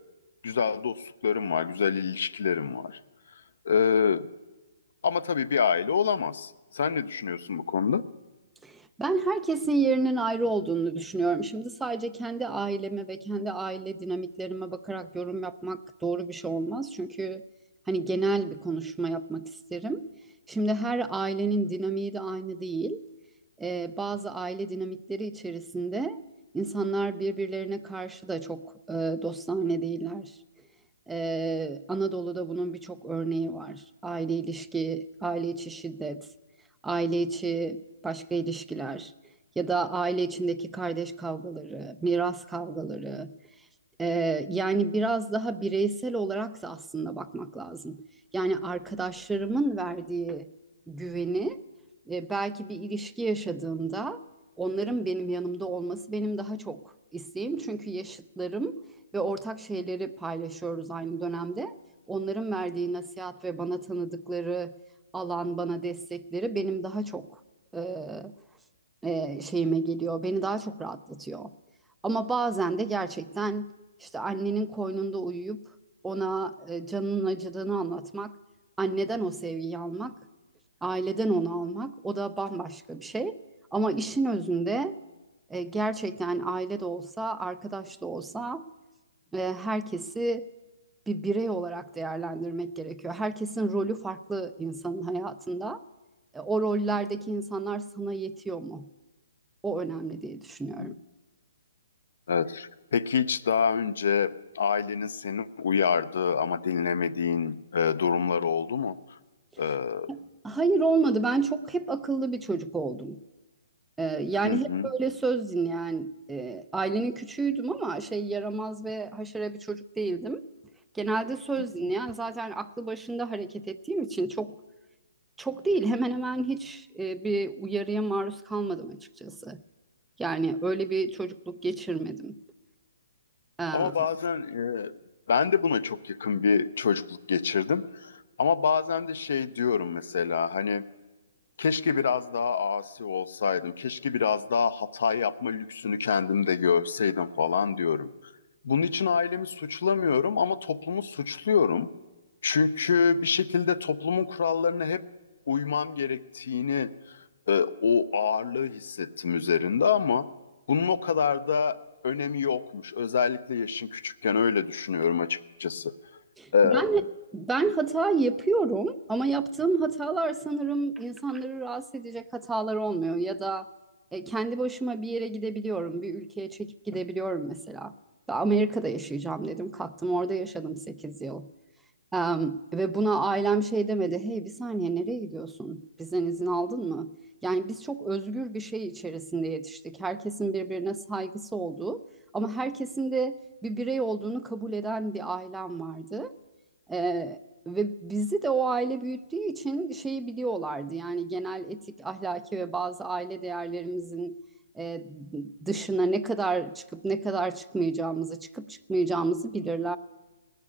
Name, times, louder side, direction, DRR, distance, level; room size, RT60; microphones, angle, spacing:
voice 1, 0.4-3.0 3.6-4.3 5.0-8.0 100.8-100.9 102.3-109.0 109.6-110.1 114.4-114.9 133.7-134.9 135.3-140.8 141.6-148.1 148.6-151.9 152.4-155.0 155.5-157.2 157.5-160.3 160.7-161.8 162.0-165.9 166.5-166.8, left 6 dB, 65° left, 13 dB, 0.6 m, -26 dB
voice 2, 8.6-17.4 17.9-20.1 20.5-23.0 23.6-26.2 26.5-30.3 31.1-36.3 36.8-39.1 39.6-43.3 44.0-48.0 48.3-50.5 50.9-51.6 52.1-54.2 54.6-56.8 57.1-58.8 59.1-61.8 62.1-64.7 65.1-67.4 67.7-68.3 69.0-71.5 72.0-73.7 74.0-75.6 76.0-78.3 78.8-80.2 80.8-83.4 83.7-85.0 85.5-88.7 89.3-90.5 91.1-95.8 96.3-98.9 99.6-101.0 110.1-113.2 114.0-120.4 120.9-124.6 125.4-129.6 130.2-132.3 133.6-133.9 166.4-167.0 167.3-173.7 174.1-177.9 178.3-181.5 182.1-187.1 187.4-192.0 192.3-196.3 196.9-197.4 197.7-204.4 204.8-210.0, right 3 dB, 5° right, 11 dB, 0.4 m, -30 dB
18.0 x 6.7 x 9.6 m, 1.1 s
hypercardioid pair, 145°, 0 cm